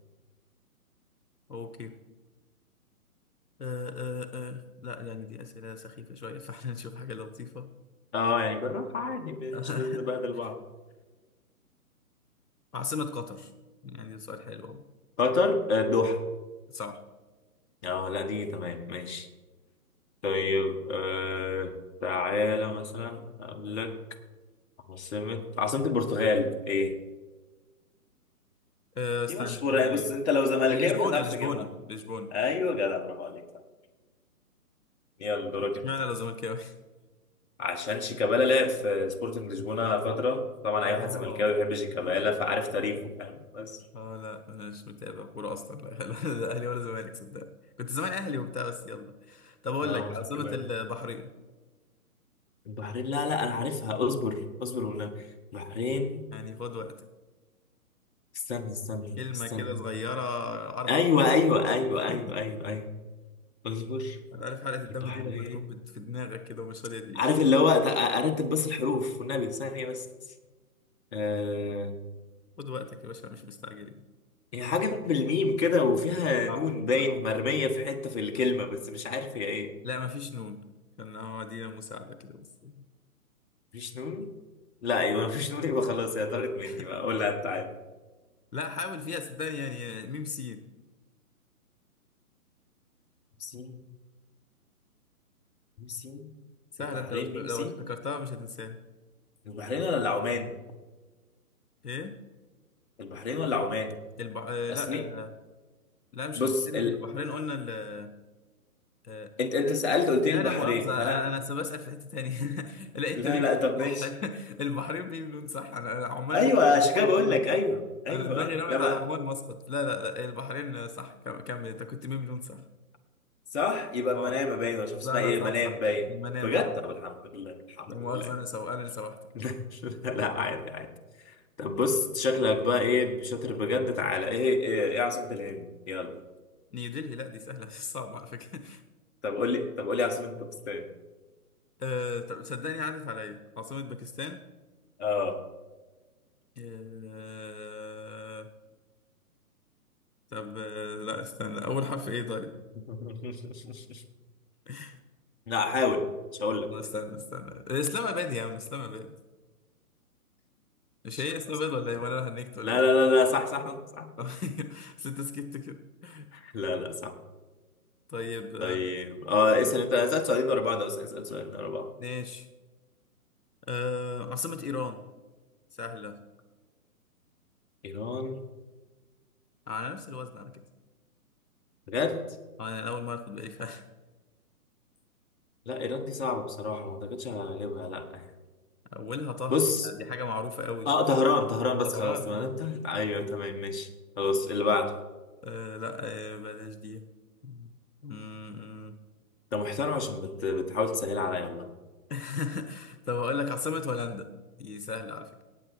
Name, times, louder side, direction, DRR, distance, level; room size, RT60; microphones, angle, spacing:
voice 1, 1.5-1.9 3.6-7.7 9.5-10.1 12.7-13.5 13.8-14.8 16.7-17.0 28.9-30.1 30.7-32.4 35.8-36.7 40.8-41.5 43.9-47.5 47.8-51.3 56.3-57.0 59.2-61.0 62.1-62.4 64.3-67.2 72.6-74.0 76.5-76.6 77.0-77.2 79.8-80.6 81.0-82.8 85.1-85.3 86.6-86.9 88.5-90.7 96.8-98.8 101.8-102.2 104.2-105.3 106.1-108.2 109.0-109.3 109.6-109.7 110.2-113.5 113.8-116.5 116.9-117.4 118.1-122.6 124.1-124.4 125.0-125.8 126.1-126.7 127.9-129.2 136.7-138.8 141.8-144.4 146.6-148.5 150.3-152.5 154.7-155.0 156.7-159.1 161.0-162.8 164.2-166.3 168.1-168.9 172.0-172.5 173.7-175.0 175.8-176.2 179.7-180.6 182.6-183.8 188.9-189.6 189.8-190.9 191.8-192.5 195.4-197.0 197.4-197.7 198.0-199.0 202.1-204.3 204.6-205.3, left 5 dB, 80° left, 10 dB, 1.1 m, -35 dB
voice 2, 8.1-10.6 15.2-16.2 17.8-19.3 20.2-23.9 24.9-27.0 29.3-31.6 32.3-33.4 35.2-35.9 37.6-43.8 49.8-50.1 50.3-50.6 52.7-55.1 55.5-56.2 58.5-59.2 59.5-59.8 60.9-62.9 63.6-64.2 65.0-65.6 67.1-70.0 71.1-71.9 74.5-79.7 83.7-84.3 84.8-87.7 93.4-93.8 95.8-96.3 96.9-97.7 99.5-100.5 103.0-104.0 104.7-105.0 106.4-107.0 109.4-111.2 113.2-114.0 116.3-119.0 123.5-126.1 126.4-128.3 129.3-130.9 131.3-136.1 139.2-140.9 145.0-145.4 152.9-154.0 155.5-156.7 162.6-164.1 166.3-167.1 168.6-171.9 177.8-178.4 181.9-182.2 185.7-188.3 189.5-189.9 190.9-193.9 194.2-194.9 199.5-201.7, left 4 dB, 45° left, 6 dB, 1.5 m, -28 dB
18.0 x 7.9 x 4.4 m, 1.3 s
figure-of-eight pair, 140°, 45 cm